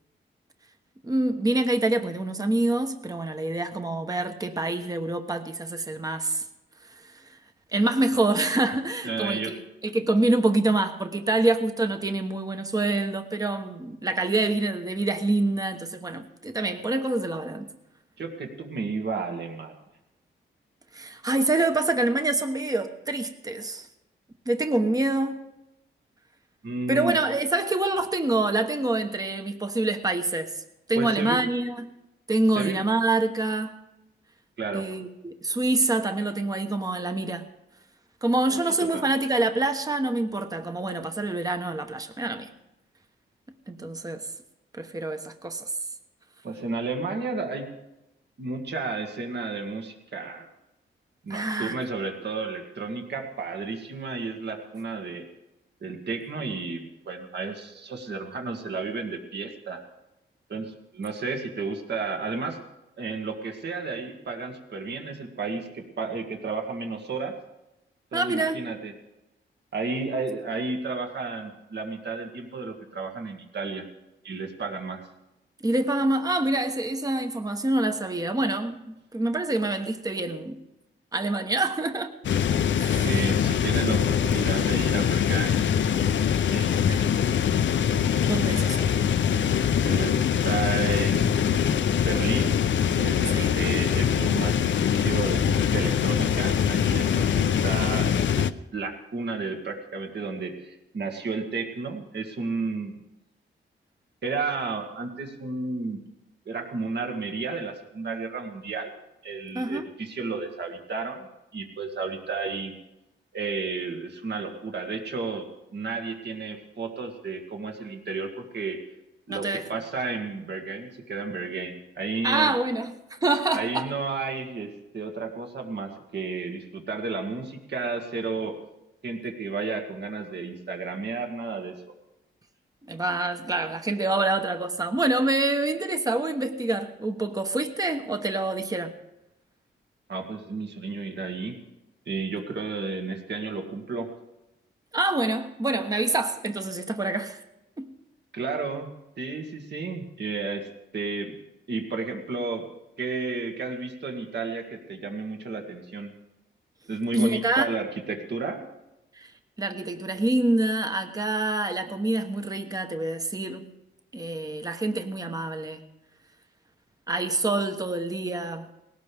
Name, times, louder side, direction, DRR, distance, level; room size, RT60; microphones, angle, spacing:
voice 1, 1.0-6.4 6.9-7.4 7.7-17.7 20.9-23.9 24.5-25.4 26.9-30.6 30.9-31.9 32.3-33.7 34.7-37.4 38.2-42.5 43.7-44.3 44.8-45.7 51.3-51.7 68.1-68.6 75.6-80.6 81.1-82.1 82.8-83.3 86.9-87.0 88.0-88.9 93.3-93.6 109.5-109.9 119.3-119.7 122.2-123.9 132.9-138.9 144.9-147.4 147.8-147.9 157.1-157.7 159.2-159.3 159.6-163.7 164.1-165.8 167.1-168.7, right 2 dB, 20° right, 7 dB, 1.0 m, -26 dB
voice 2, 9.0-9.5 18.2-19.7 26.6-27.2 31.0-31.5 32.5-32.8 34.6-34.9 38.5-39.1 46.4-47.7 48.4-50.5 51.2-55.2 55.8-59.9 60.5-62.6 63.0-67.4 68.1-68.9 69.7-73.9 74.2-75.0 83.0-85.6 86.5-86.7 89.8-92.6 92.9-103.0 104.2-106.0 106.5-108.9 109.2-112.7 113.3-115.4 115.7-118.8 119.3-122.5 123.5-128.6 129.0-131.9 140.1-141.5 142.1-144.1 148.3-148.9 149.2-150.7 150.9-151.3 151.7-152.6 153.0-156.1 156.9-158.6, right 4 dB, 55° right, 3 dB, 2.0 m, -32 dB
auto int heat blast max, 82.2-98.5, left 8 dB, 70° left, 0.6 m, -23 dB
19.5 x 17.5 x 3.5 m, 0.93 s
wide cardioid pair, 110°, 20 cm